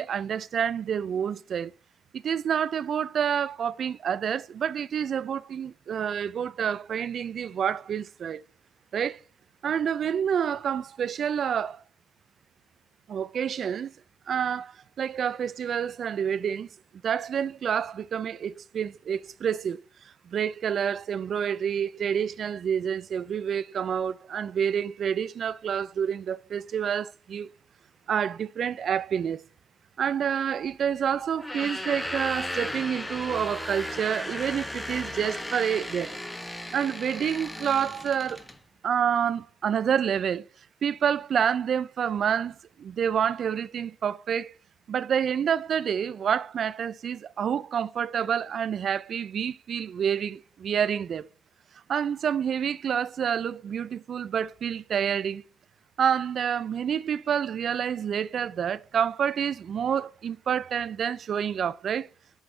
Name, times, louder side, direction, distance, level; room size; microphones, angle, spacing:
voice 1, 0.0-1.7 2.1-8.4 8.9-9.2 9.6-11.8 13.1-13.9 14.3-16.7 17.0-27.5 28.1-29.4 30.0-36.2 36.7-38.5 38.8-40.5 40.8-44.5 44.9-51.3 51.9-55.5 56.0-62.1, right 8 dB, 60° right, 0.4 m, -28 dB
sound 1, 31.3-38.6, left 1 dB, 10° left, 1.1 m, -36 dB
11.0 x 6.1 x 3.2 m
cardioid pair, 90°, 0 cm